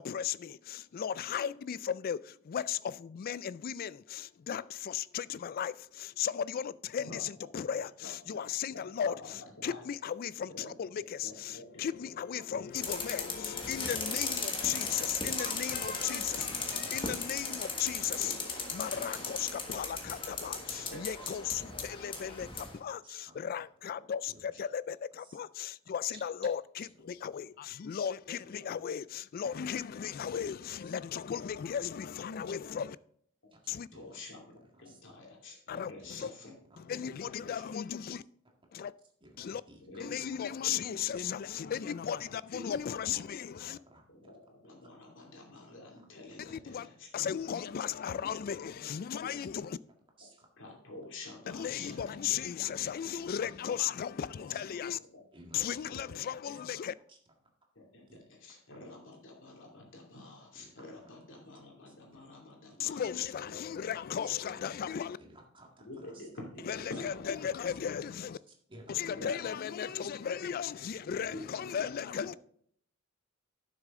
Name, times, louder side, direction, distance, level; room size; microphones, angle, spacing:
voice 1, 0.0-33.0 33.7-33.9 35.7-36.3 36.8-38.2 38.7-38.9 39.4-39.6 40.0-43.8 46.4-46.9 47.1-49.8 51.5-55.0 55.5-56.9 62.8-65.2 66.6-68.4 68.9-72.3, left 8 dB, 45° left, 0.3 m, -36 dB
voice 2, 7.6-8.4 8.7-9.8 10.5-11.9 14.2-14.3 14.8-15.3 16.5-16.8 18.0-19.3 20.9-21.2 21.6-21.8 22.1-22.4 23.3-23.4 27.0-27.1 28.5-28.7 33.9-36.6 37.4-37.8 39.4-40.3 40.6-40.9 42.5-42.6 44.1-47.1 50.6-52.2 53.0-53.1 55.1-55.2 55.6-56.2 57.7-58.0 58.4-63.6 65.8-67.3 69.1-69.6 71.3-71.4, left 2 dB, 60° left, 2.6 m, -49 dB
sound 1, 12.8-22.7, left 4 dB, 25° left, 1.5 m, -37 dB
voice 3, 16.0-16.5 17.5-17.7 19.2-19.7 20.0-20.1 20.6-21.3 22.1-22.3 22.7-23.3 24.3-24.5 25.2-25.4 26.1-26.2 26.8-26.9 33.5-34.2 34.7-35.0 36.0-36.3 36.7-36.9 37.2-37.3 39.2-39.4 39.7-40.4 41.1-41.2 42.7-42.9 43.7-44.0 44.8-44.9 48.2-48.4 48.8-48.9 49.3-49.5 50.2-50.5 52.9-53.6 54.3-54.6 55.3-55.9 57.1-57.2 58.1-58.2 60.5-60.8 61.3-61.4 61.9-62.3 64.2-64.6 65.2-66.4 68.2-68.3 68.7-69.2 70.2-70.3 70.8-70.9, right 2 dB, 25° right, 1.8 m, -56 dB
11.0 x 6.5 x 3.7 m
head